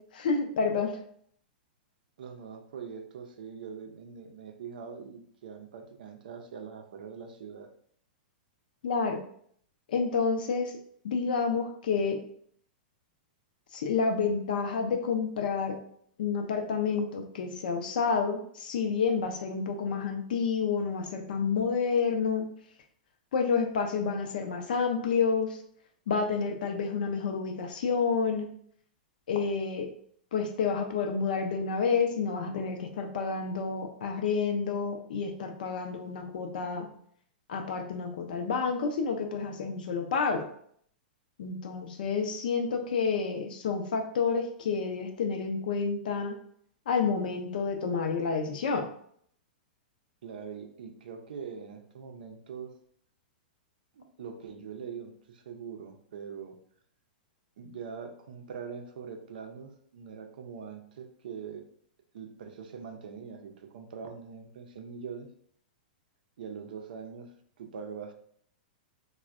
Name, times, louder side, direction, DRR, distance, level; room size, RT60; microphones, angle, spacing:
voice 1, 0.2-1.0 8.8-9.2 9.9-10.7 11.0-12.2 13.7-15.8 16.2-22.5 23.3-25.6 26.1-28.5 29.3-29.9 30.3-36.9 37.5-40.5 41.4-46.4 46.9-48.9, left 5 dB, 70° left, 5 dB, 0.5 m, -29 dB
voice 2, 2.2-7.7 50.2-52.7 53.9-56.6 57.6-61.6 62.1-65.3 66.4-67.3 67.6-68.1, right 6 dB, 70° right, 5 dB, 0.5 m, -43 dB
3.3 x 2.1 x 2.4 m, 0.64 s
hypercardioid pair, 115°, 5 cm